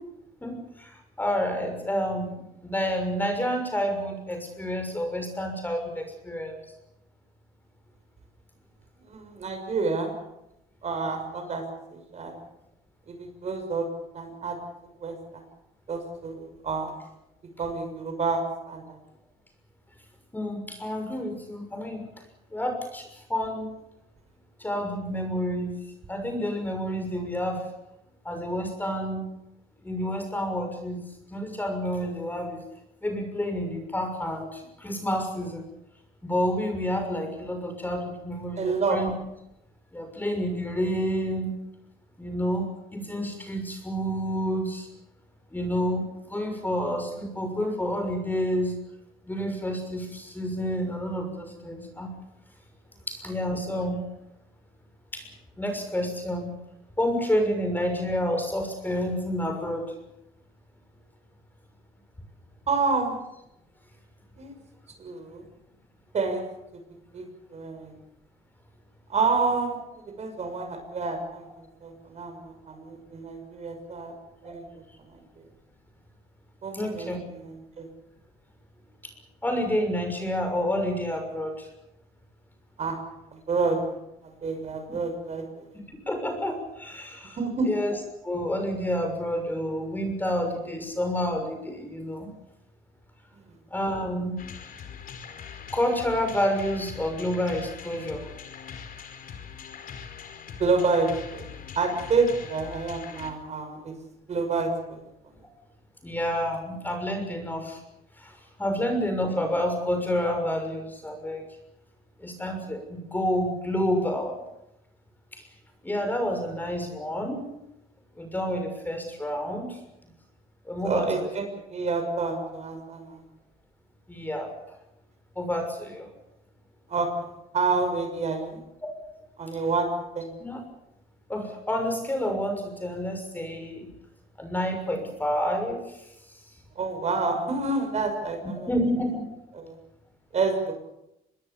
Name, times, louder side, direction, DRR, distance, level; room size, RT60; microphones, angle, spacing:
voice 1, 0.4-6.6 20.3-22.1 22.5-23.7 24.6-25.8 26.1-27.7 28.2-29.3 29.8-31.0 31.3-32.6 33.0-35.7 36.2-39.1 39.9-41.5 42.2-44.9 45.5-46.0 46.3-48.7 49.2-52.1 53.1-54.0 55.1-56.5 57.0-59.9 74.4-74.5 76.7-77.2 79.4-81.7 86.1-87.4 87.6-88.0 88.2-92.3 93.7-94.4 95.7-98.3 106.0-107.8 108.2-111.4 112.2-114.4 115.8-117.5 118.2-119.8 120.6-121.1 124.1-124.5 125.3-126.1 130.4-130.6 131.3-133.9 134.4-136.0 138.7-139.3, equal, 10° left, 5 dB, 6.4 m, -29 dB
voice 2, 9.0-10.2 10.8-11.6 11.9-12.4 13.1-13.9 14.1-14.6 15.0-15.4 15.9-16.9 17.6-19.0 38.6-39.0 62.7-63.2 64.4-64.5 65.0-65.4 66.1-66.4 67.1-67.9 69.1-69.8 70.2-74.1 74.4-74.7 75.0-75.4 76.6-77.9 82.8-83.0 83.3-83.8 84.2-85.6 87.4-87.7 93.3-93.4 100.6-101.4 101.7-103.9 104.3-105.0 120.8-121.4 121.7-123.2 126.9-128.6 129.4-129.9 130.1-130.3 136.7-138.7 139.5-139.7 140.3-140.7, right 4 dB, 40° right, 5 dB, 6.4 m, -28 dB
sound 1, 94.4-103.3, left 7 dB, 55° left, 4.4 m, -42 dB
25.5 x 21.5 x 7.1 m, 0.87 s
cardioid pair, 110°, 17 cm